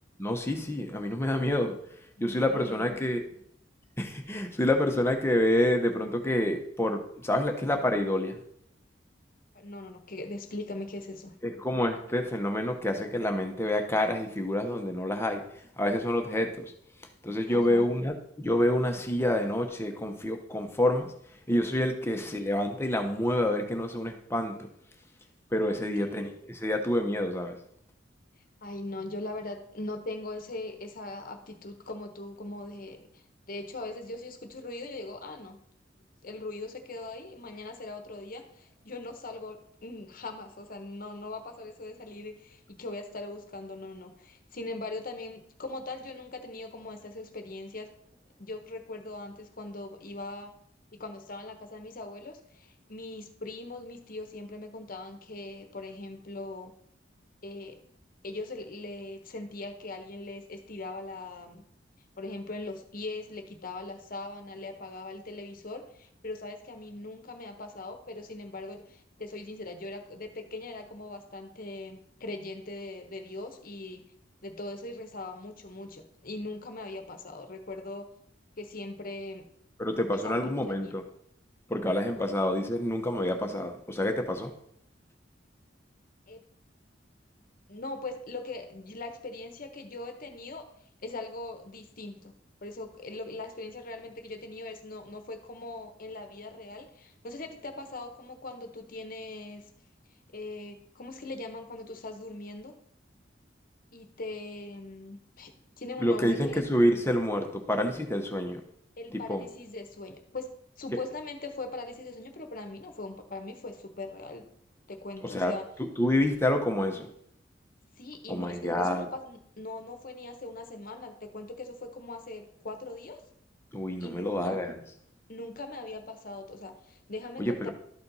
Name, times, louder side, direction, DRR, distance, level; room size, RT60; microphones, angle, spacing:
voice 1, 0.2-1.8 2.2-3.2 4.0-8.4 11.4-15.4 15.8-16.7 17.2-21.1 21.5-24.7 25.5-27.5 79.8-81.0 81.7-84.5 106.0-108.6 109.1-109.4 115.2-117.1 118.3-119.1 123.7-124.7 127.4-127.7, left 1 dB, 15° left, 4 dB, 0.9 m, -28 dB
voice 2, 2.2-2.8 9.5-11.3 17.3-17.9 25.7-25.8 26.1-26.2 28.6-35.6 36.2-47.9 48.4-50.5 50.9-56.7 57.4-57.8 58.2-61.6 62.2-74.0 74.4-78.1 78.6-79.4 80.1-80.4 80.7-80.9 86.3-86.4 87.7-90.7 91.0-92.3 92.6-99.7 100.3-102.8 103.9-106.6 109.0-114.5 114.9-115.6 118.0-123.2 124.0-124.6 125.3-127.7, left 2 dB, 50° left, 7 dB, 1.0 m, -40 dB
12.0 x 4.3 x 4.0 m, 0.68 s
head